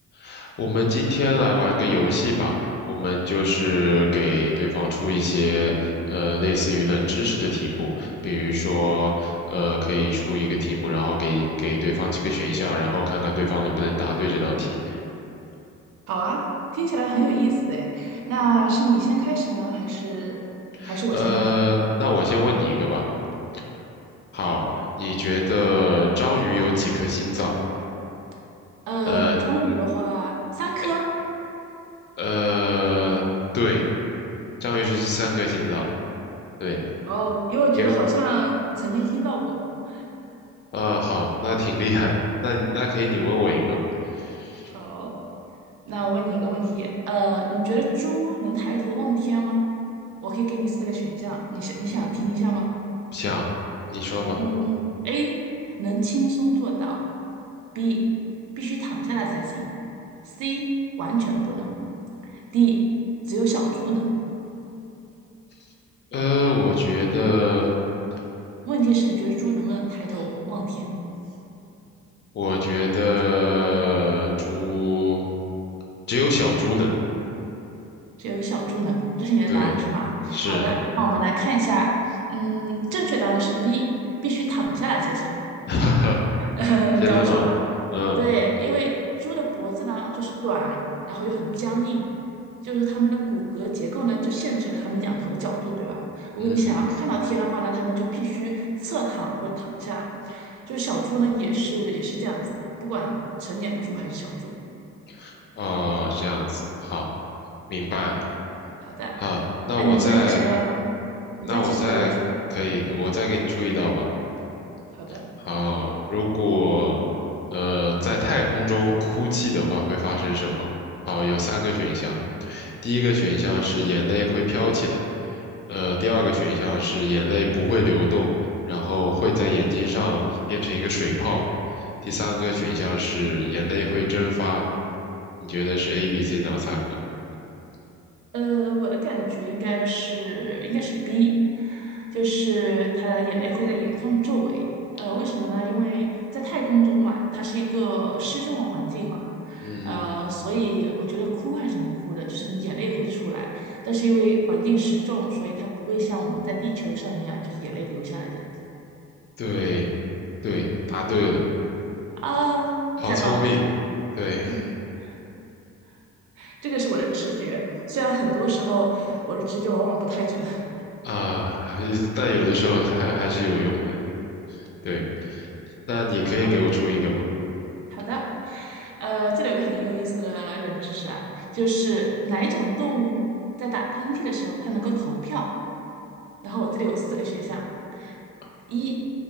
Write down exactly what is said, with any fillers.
我们今天来玩个游戏吧，我们就是给对方出一些呃类似于冷知识的题目，比如说呃可以出一个题目，然后给给对方几个选项，然后看看对方能不能答对这道题。好啊，听起来很有意思诶。那是你先开始呢，还是还是我先来？呃，那我先问你一个吧。好，你觉得章鱼有几颗心脏？呃，呃章鱼的话，三颗。呃，对，章鱼是三颗心脏。对，哦，因为我觉得好给像曾经听到过。呃，好，那挺厉害。那那可以，你问我一个。好，那我问你一个问题，呃，你觉得猪能抬头望天吗？我可以给你四个选项，你想你想听一下吗？想，你说吧。嗯，A 能轻松做到，B 必须躺下来才行，C 完全不能，D 只有小猪能。呃，我觉得，问题是你觉得猪能不能抬头望天？我觉得猪只有小猪的。只有小猪能，这是你的答案对，是吗？好是。的，那我们来看一下，嗯，正确答案是 B，必须躺下来才行。真的吗？叫做嗯，对，因为猪的脖子呢就是短，然后又很僵硬，就是它们的骨骼结构呢就限制了它们仰头的角度，对吧？如果你想要看到天的话呢，它们就必须侧躺或者躺下。就是小猪呢也是也是这样子的，不管成年的猪还是小猪。哦，这样子，好，明白了。好的，好，那我那你现在想再，要你再那我继续给我出。再可以，我再给你出一道吧。好的，好，如果呃在太空中哭泣的话，会发生什么？好，有三个选项。第一个选项是眼泪会飘起来，呃，第二个选项是眼泪不会流动，然后会在眼睛上变成一个水泡。第三个选项是眼泪会蒸发。你觉得是 A、B、C 哪三个？呃，我的感觉应该是应该是 B，就是它的眼泪会在眼眶周围。呃，为什么呢？因为在太空中嘛，它是一个失重的环境嘛，嗯，呃，所以我觉得哭还是能哭的，就是你眼泪可以出来，但是因为环境失重，所以它不会像我们在地球上一样，就是眼泪流下来这样子。对，对，答对了，啊，好太棒了！聪明。对，这个是我的直觉，虽然很多时候我的直觉往往不太准。啊，但有的时候还还是有用的。对，那你可以给我出一个吗？好的，呃，这里有个很有意思的冷知识啊，就是哪一种动物在打喷嚏的时候它能够投票？然后我这里有四个选项：一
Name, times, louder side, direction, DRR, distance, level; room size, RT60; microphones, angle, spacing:
voice 1, 0.1-15.0 20.7-23.0 23.5-23.6 24.3-27.5 29.1-29.4 32.2-33.3 33.5-33.9 34.6-35.8 36.6-36.8 37.8-37.9 40.7-43.8 44.0-44.7 51.8-52.2 53.1-53.4 53.9-54.4 66.1-67.7 70.1-70.2 72.3-75.2 76.1-76.9 79.5-79.7 80.3-80.7 85.7-86.5 87.0-87.4 87.9-88.2 96.4-96.7 105.1-107.1 107.7-108.3 109.2-109.4 109.6-110.4 111.4-112.1 112.5-114.1 115.1-115.2 115.4-117.0 117.5-120.7 121.1-122.2 122.4-125.0 125.3-125.4 125.7-128.3 128.7-131.4 131.8-134.6 135.4-137.0 149.6-150.1 159.4-159.9 160.4-161.4 163.0-163.6 164.1-164.6 171.0-174.1 174.5-175.5 175.9-177.2, left 2 dB, 35° left, -1 dB, 0.4 m, -24 dB
voice 2, 16.1-16.5 16.7-20.4 20.8-21.3 28.9-31.1 37.1-39.6 39.9-40.0 44.7-45.1 45.9-49.7 50.2-52.7 54.3-54.8 55.0-55.3 55.8-57.0 57.7-58.1 58.6-59.7 60.4-60.7 61.0-61.8 62.5-62.8 63.3-64.1 68.6-70.9 78.2-83.9 84.2-85.3 86.6-87.6 88.2-88.9 89.2-92.1 92.6-104.6 108.8-109.2 109.8-110.9 111.4-112.1 115.0-115.2 138.3-144.6 145.0-158.4 162.2-163.6 164.4-164.6 165.0-165.1 166.4-170.6 176.6-176.7 177.9-183.2 183.6-185.5 186.4-188.2 188.7-188.9, right 3 dB, 85° right, -1 dB, 0.5 m, -25 dB
2.2 x 2.1 x 2.9 m, 2.8 s
cardioid pair, 90°, 30 cm